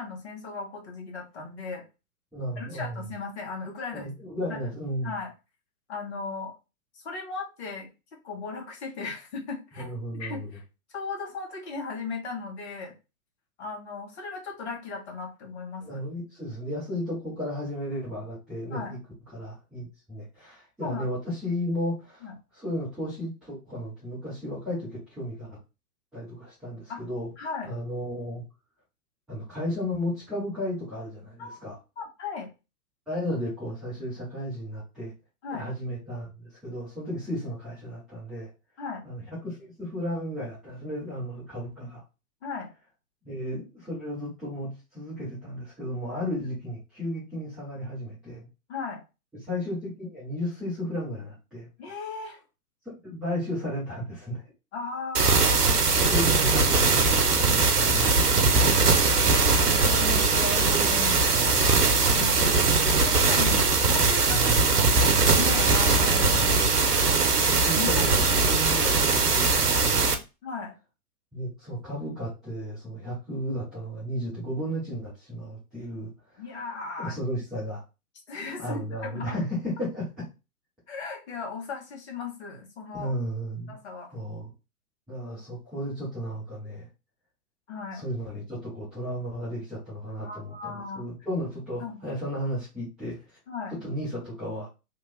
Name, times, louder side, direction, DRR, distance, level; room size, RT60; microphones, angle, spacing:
voice 1, 0.0-1.8 2.6-4.1 5.0-5.3 5.9-6.5 6.9-7.9 8.2-9.9 10.2-10.6 10.9-12.9 13.6-16.0 18.7-19.0 20.8-21.1 22.2-22.3 26.9-27.0 27.4-27.7 31.4-31.6 32.0-32.5 35.4-35.7 38.8-39.0 42.4-42.7 48.7-49.0 51.8-52.4 54.7-55.7 58.1-58.5 61.9-62.4 63.0-64.4 64.7-64.9 65.3-66.5 67.0-67.1 67.7-68.6 70.4-70.7 76.4-77.2 78.3-78.8 79.1-79.4 80.9-83.1 83.7-84.1 87.7-88.0 90.2-91.1 91.8-92.0 93.5-93.8, left 4 dB, 45° left, 1 dB, 1.3 m, -36 dB
voice 2, 2.3-3.1 3.9-5.1 9.7-10.6 15.8-19.0 19.3-25.5 26.1-27.3 27.6-28.4 29.3-31.8 33.1-35.1 35.5-38.5 39.0-42.0 43.2-48.5 49.3-51.7 53.0-54.4 56.1-58.1 58.3-58.8 59.6-62.5 64.3-64.7 66.3-66.7 67.3-70.1 71.3-76.4 77.0-77.8 78.6-80.2 82.9-83.8 84.1-84.5 85.1-86.9 87.9-93.4 93.7-94.7, equal, ahead, -14 dB, 0.4 m, -34 dB
sound 1, 55.1-70.1, right 4 dB, 85° right, 0.7 m, -21 dB
2.9 x 2.8 x 3.0 m, 0.28 s
figure-of-eight pair, 110°, 45 cm